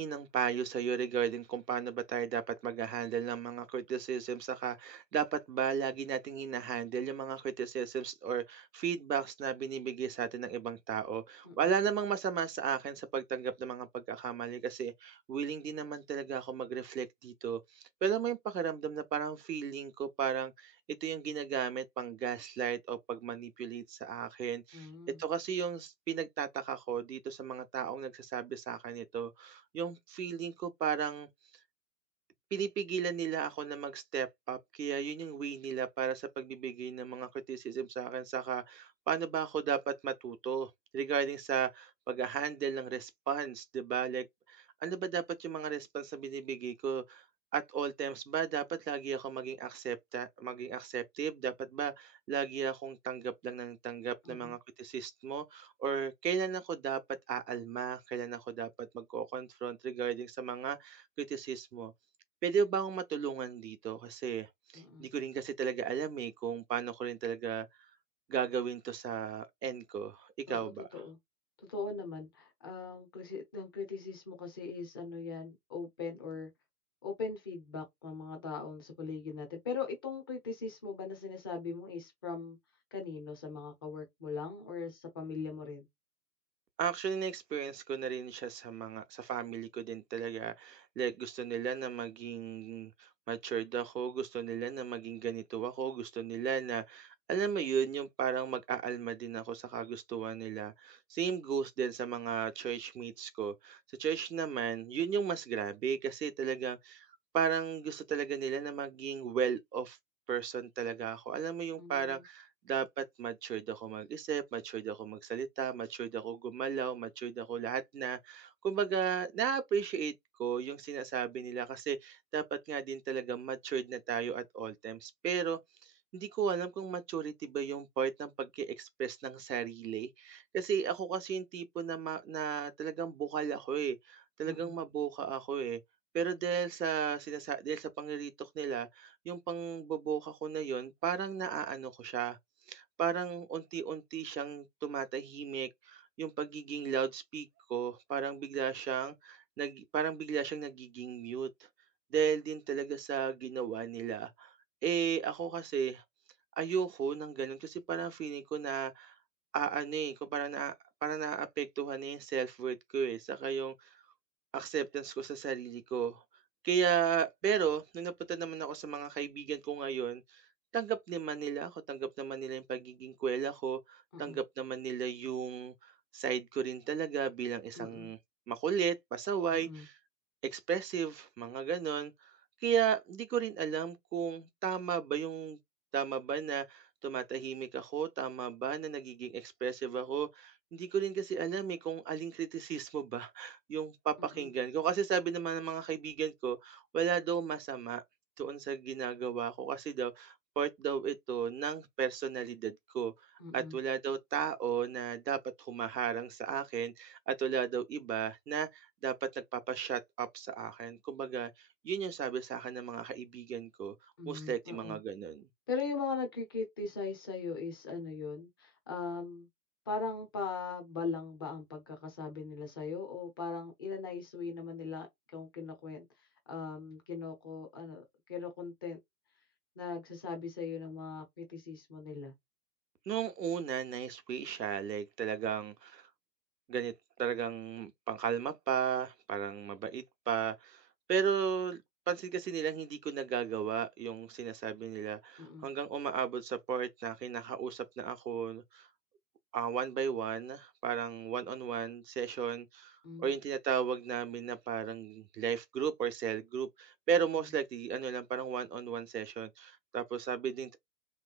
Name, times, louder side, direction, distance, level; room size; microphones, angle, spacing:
voice 1, 0.0-24.9 25.2-31.3 32.5-47.2 47.5-57.0 57.3-61.9 62.4-67.7 68.3-70.9 86.8-107.1 107.3-110.0 110.3-125.6 126.1-135.8 136.1-142.4 142.7-151.5 152.1-154.5 154.8-156.0 156.6-159.1 159.5-160.7 161.0-163.7 164.5-166.2 166.6-170.4 170.7-178.2 178.5-179.9 180.5-182.1 182.6-185.6 185.9-198.0 198.4-203.1 203.5-211.5 211.8-213.9 214.3-215.4 233.1-236.1 236.7-236.9 237.2-240.8 241.1-241.8 242.1-248.9 249.5-260.8, right 7 dB, 80° right, 0.8 m, -35 dB
voice 2, 24.7-25.2 54.3-54.5 64.7-65.1 70.5-71.2 71.7-76.5 77.0-82.6 82.9-85.9 111.8-112.2 134.4-134.7 174.1-174.4 177.8-178.1 179.5-179.9 194.3-194.5 203.4-203.8 214.2-215.0 215.7-219.5 219.9-225.1 225.3-226.1 226.5-229.0 229.8-232.3 245.4-245.7 253.0-253.3, left 5 dB, 15° left, 0.4 m, -40 dB
3.2 x 2.9 x 2.3 m
figure-of-eight pair, 115°, 49 cm